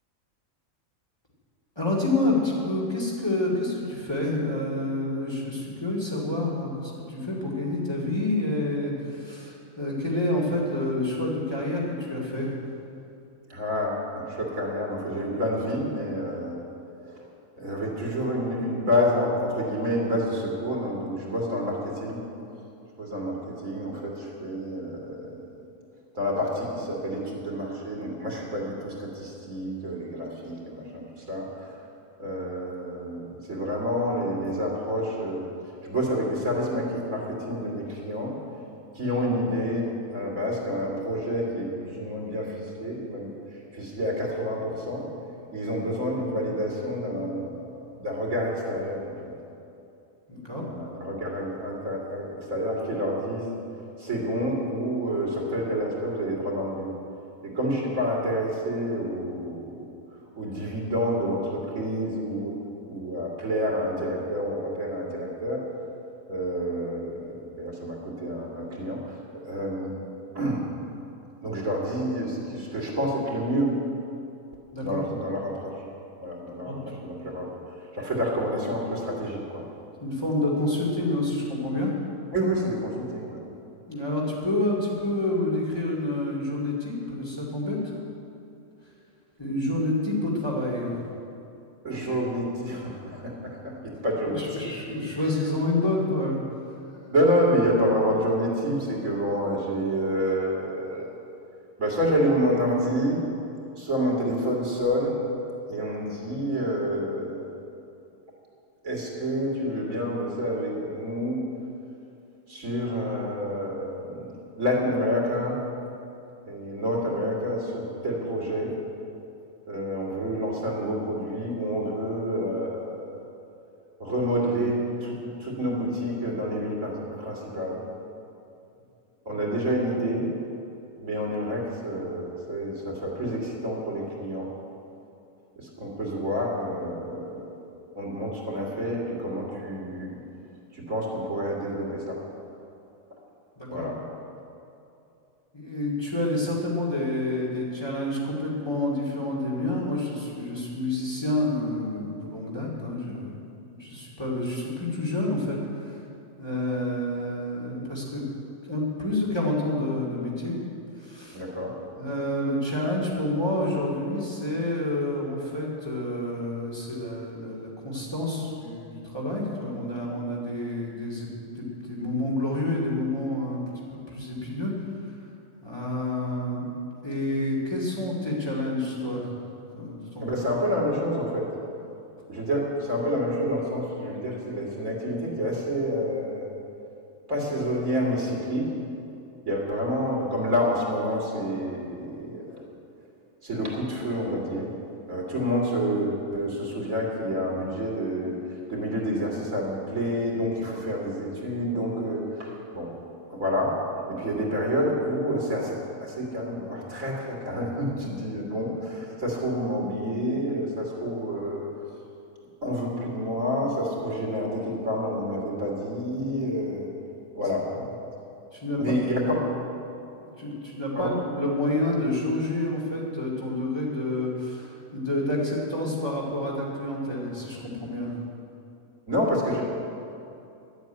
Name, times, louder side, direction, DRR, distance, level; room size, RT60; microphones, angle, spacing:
voice 1, 1.8-12.5 50.3-50.6 74.7-75.0 76.5-76.8 80.0-81.9 83.8-88.0 89.4-91.0 94.3-96.4 143.6-143.8 145.5-153.4 153.8-156.0 156.4-158.2 158.6-160.6 161.0-161.4 162.0-171.3 171.6-173.6 173.9-174.7 175.6-176.7 177.0-179.3 179.6-180.2 218.5-218.8 220.1-228.2, left 1 dB, 20° left, -4 dB, 2.6 m, -28 dB
voice 2, 13.5-16.6 17.0-17.3 17.6-22.2 23.0-25.4 26.1-31.7 32.2-35.5 35.8-38.3 38.9-45.1 45.5-49.2 50.7-53.5 54.0-56.9 57.4-59.7 60.4-62.5 62.9-65.6 66.3-69.9 70.3-70.6 71.4-73.8 74.8-75.7 76.2-77.5 77.9-79.6 82.3-83.4 91.8-94.4 97.1-101.1 101.8-103.2 103.8-105.2 105.7-107.5 108.8-111.4 112.5-115.6 116.5-118.7 119.7-123.2 124.0-127.8 129.3-130.3 131.0-134.5 135.6-137.6 138.0-140.2 140.7-142.2 143.7-144.0 161.3-161.7 180.2-181.5 182.3-186.5 187.3-188.7 189.5-192.5 193.4-194.7 195.1-198.3 198.7-202.9 203.3-203.8 204.1-211.7 212.6-216.9 217.3-217.7 218.8-219.4 220.9-221.1 229.1-229.6, equal, 75° right, -3 dB, 3.0 m, -28 dB
12.0 x 8.1 x 9.3 m, 2.7 s
omnidirectional pair, 1.4 m